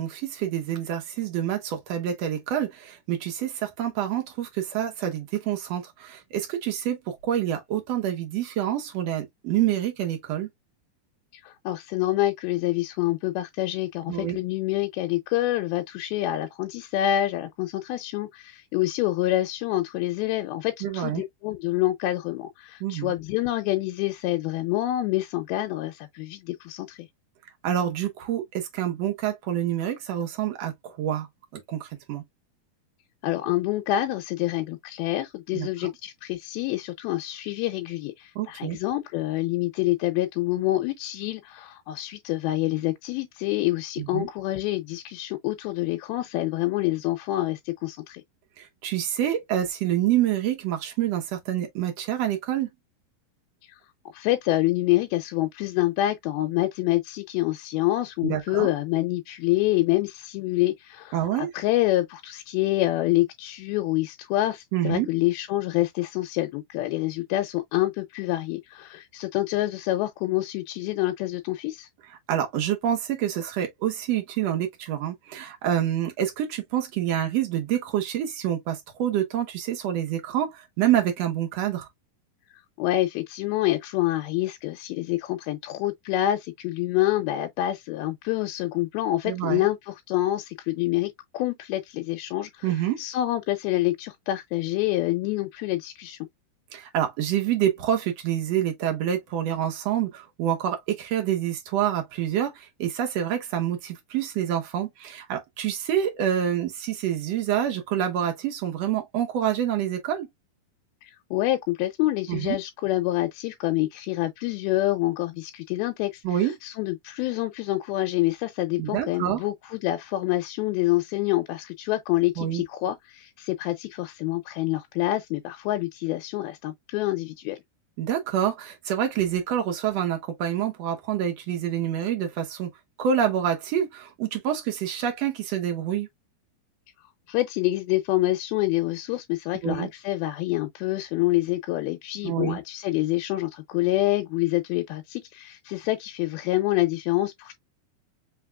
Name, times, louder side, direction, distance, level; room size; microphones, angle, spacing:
voice 1, 0.0-10.5 14.1-14.4 20.8-21.2 22.8-23.1 27.6-31.3 31.5-32.2 35.5-35.7 38.3-38.8 44.0-44.3 48.6-52.7 58.2-58.7 61.1-61.5 64.7-65.1 72.3-81.9 89.2-89.6 92.6-93.0 96.7-110.3 112.3-112.6 116.2-116.5 118.8-119.4 122.4-122.6 128.0-132.7 133.0-136.1 139.6-139.9 142.2-142.6, right 10 dB, 70° right, 1.6 m, -27 dB
voice 2, 11.4-27.1 33.2-48.2 54.1-71.9 82.8-92.7 93.0-96.2 111.0-127.6 137.3-147.5, left 16 dB, 85° left, 2.4 m, -27 dB
5.7 x 3.0 x 2.3 m
omnidirectional pair, 4.5 m